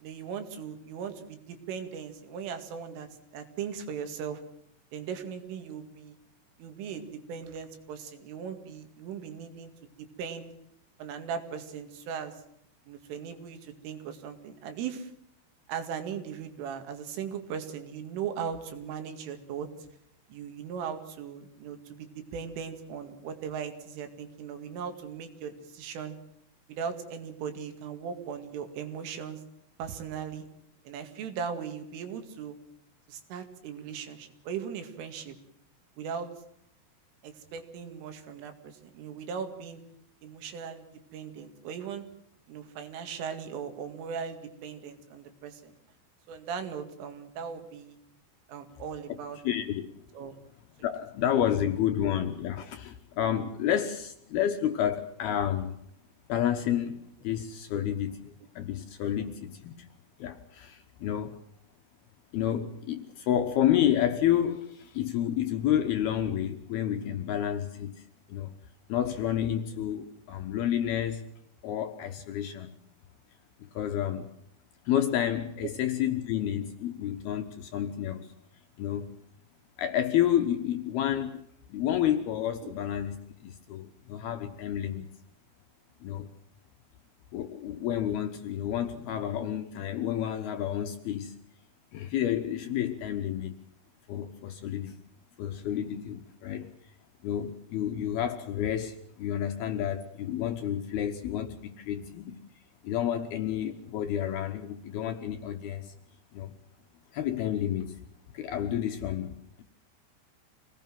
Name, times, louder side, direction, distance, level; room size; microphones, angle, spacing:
voice 1, 0.0-4.4 4.9-6.2 6.6-10.4 11.0-12.4 12.9-15.1 15.7-19.7 20.3-26.2 26.7-29.4 29.8-30.5 30.9-32.6 33.1-35.4 36.0-36.3 37.2-39.8 40.2-40.9 41.1-42.1 42.5-45.7 46.3-48.0 48.5-49.4 50.1-50.3 82.6-82.7, right 7 dB, 80° right, 4.7 m, -38 dB
voice 2, 49.4-49.9 50.8-55.8 56.3-57.0 57.2-59.9 60.2-61.4 62.3-68.0 68.3-68.5 68.9-71.2 71.6-72.7 73.6-74.3 74.9-78.3 78.8-79.1 79.8-81.4 81.7-85.1 86.0-86.3 87.3-91.4 91.9-93.6 94.1-95.0 95.4-96.7 97.2-102.4 102.8-105.9 106.3-106.5 107.1-108.0 108.3-109.6, left 10 dB, 70° left, 2.5 m, -30 dB
26.0 x 19.0 x 7.6 m
omnidirectional pair, 5.6 m